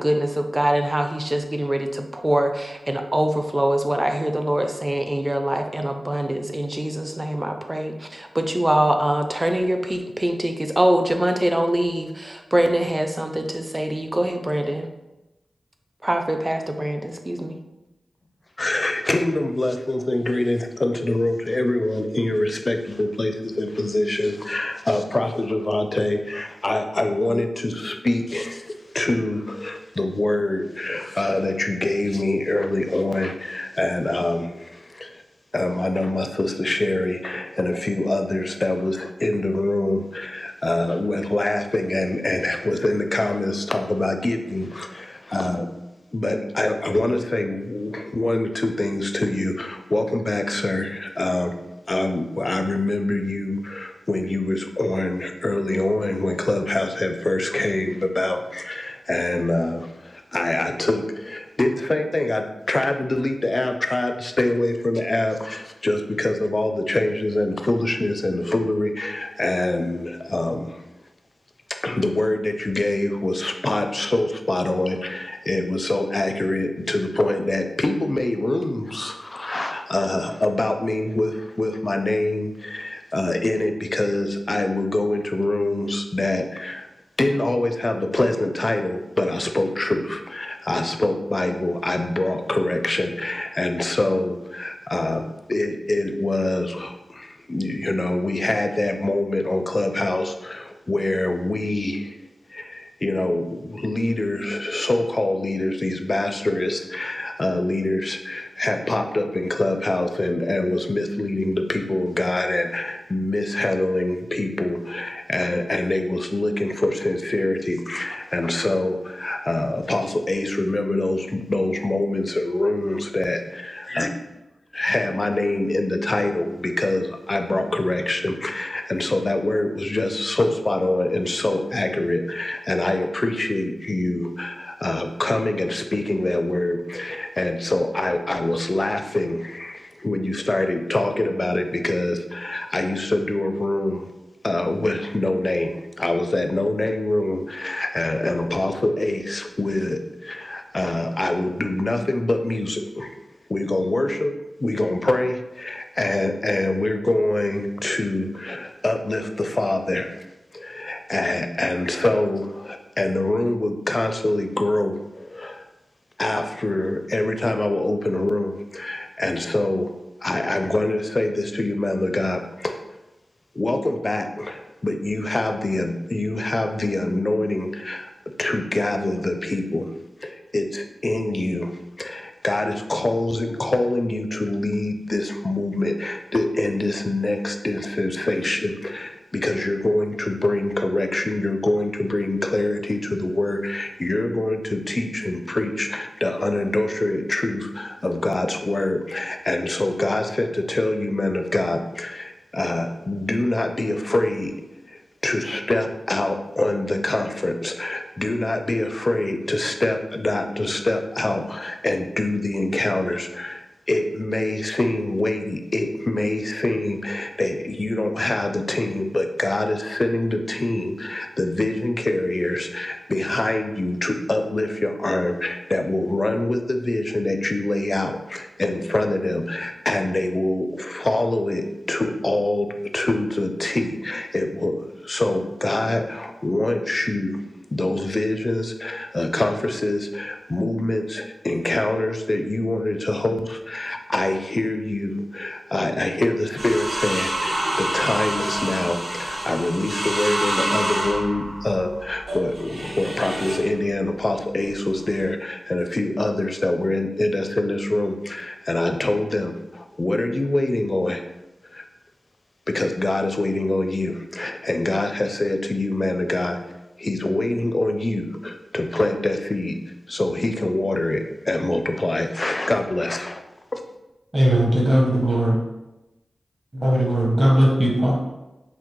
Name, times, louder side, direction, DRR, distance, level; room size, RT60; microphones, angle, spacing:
voice 1, 0.0-14.9 16.0-17.6, right 1 dB, 20° right, 5 dB, 0.4 m, -23 dB
voice 2, 18.6-35.2 35.5-45.7 46.1-51.6 51.9-70.8 71.7-86.9 87.2-95.2 95.5-102.2 102.5-124.1 124.7-144.1 144.4-153.2 153.5-154.3 154.6-160.3 160.5-165.6 166.2-169.9 170.2-172.8 173.5-178.1 178.4-179.9 180.2-204.6 204.9-237.4 237.7-261.2 261.7-261.8 262.7-266.6 267.0-273.4 273.7-273.8, left 2 dB, 40° left, 6 dB, 0.4 m, -25 dB
sound 1, 246.6-253.7 254.6-255.2, right 1 dB, 80° right, 1.3 m, -27 dB
voice 3, 274.3-275.6 276.7-278.2, equal, 40° right, -4 dB, 0.9 m, -18 dB
5.7 x 2.0 x 3.1 m, 0.99 s
wide cardioid pair, 70°, 0 cm